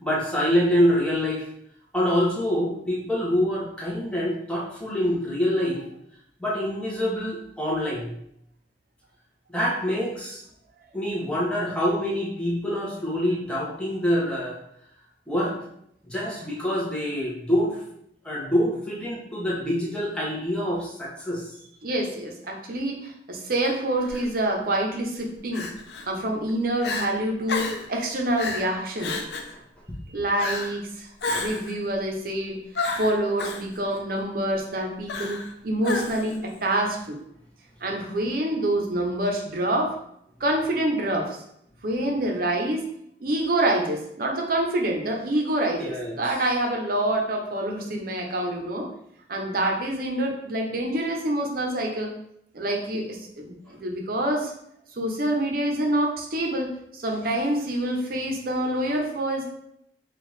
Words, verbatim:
but silent in real life. And also people who are kind and thoughtful in real life but invisible online. That makes me wonder how many people are slowly doubting their uh, worth just because they don't f- uh, don't fit into the digital idea of success. Yes, yes. Actually, self worth is uh, quietly shifting uh, from inner value to external reactions. Likes, review, as I said, followers become numbers that people emotionally attach to. And when those numbers drop, confidence drops. When they rise, ego rises. Not the confident, the ego rises. That I Yes. have a lot of followers in my account, you know, and that is in the like dangerous emotional cycle. Like it's- because social media is not stable. Sometimes you will face the lower first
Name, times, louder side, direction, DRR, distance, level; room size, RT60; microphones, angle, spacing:
voice 1, 0.0-1.4 1.9-5.8 6.4-8.1 9.5-10.4 10.9-14.6 15.3-15.6 16.0-17.8 18.2-21.4 45.8-46.2, equal, 5° left, -5 dB, 0.9 m, -25 dB
voice 2, 21.8-25.7 26.1-29.2 30.1-32.6 32.9-35.4 35.6-37.2 37.8-39.9 40.4-41.4 41.8-42.9 43.2-48.9 49.3-52.1 52.5-54.5 55.0-59.4, right 1 dB, 55° right, 1 dB, 0.7 m, -26 dB
Crying sobbing, 24.0-24.3 25.5-26.1 26.5-26.6 26.8-27.1 27.5-27.9 28.4-28.7 29.0-29.5 30.4-30.8 31.2-31.7 32.8-33.6 35.1-35.5 35.8-36.4, left 3 dB, 70° left, 0.5 m, -30 dB
4.6 x 2.4 x 3.2 m, 0.73 s
head